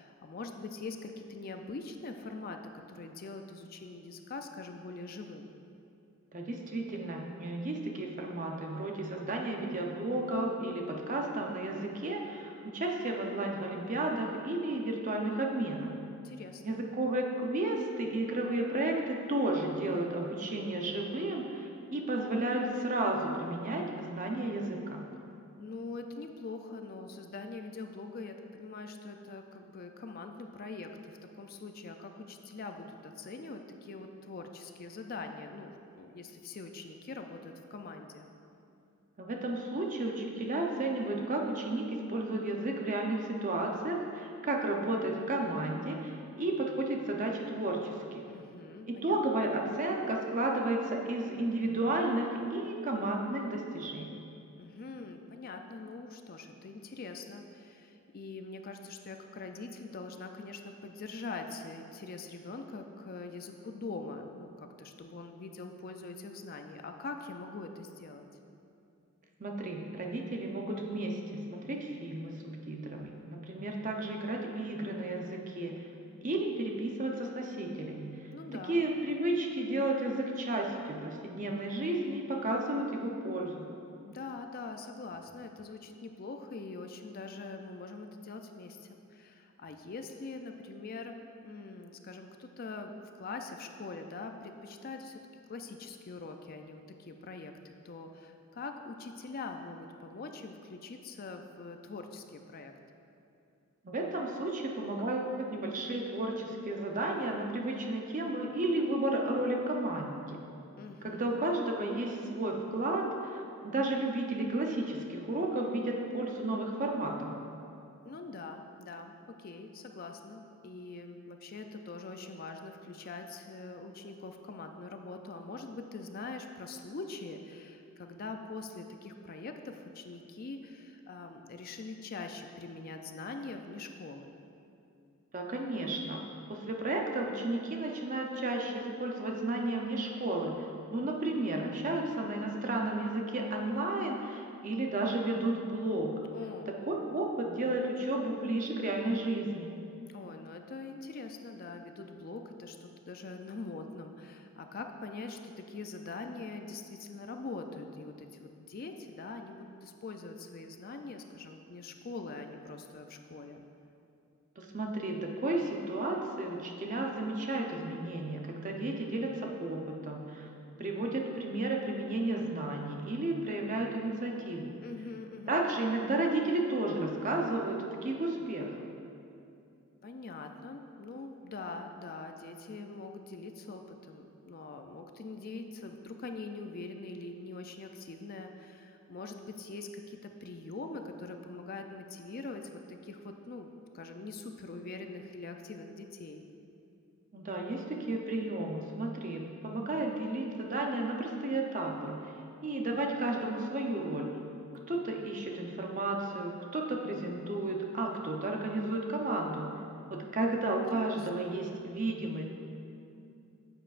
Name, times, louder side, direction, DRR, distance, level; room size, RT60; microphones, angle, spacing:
voice 1, 0.0-5.5 16.2-16.8 25.6-38.3 48.2-49.4 54.6-68.3 78.3-78.9 84.0-92.9 93.2-95.2 95.5-102.7 110.8-111.4 118.0-134.3 146.3-146.8 150.1-163.6 174.8-175.7 180.0-193.7 193.9-196.4 210.9-211.5, left 3 dB, 45° left, 6 dB, 0.4 m, -43 dB
voice 2, 6.3-15.9 16.6-25.0 39.2-48.3 48.9-54.1 69.4-75.8 76.2-78.1 78.7-83.8 103.8-110.4 111.0-117.4 135.3-136.2 136.5-146.2 146.7-149.7 164.6-170.5 170.8-174.8 175.5-178.7 197.3-202.2 202.6-204.3 204.9-209.7 210.1-212.4, right 2 dB, 35° right, 1 dB, 0.7 m, -33 dB
9.6 x 7.9 x 2.5 m, 2.6 s
head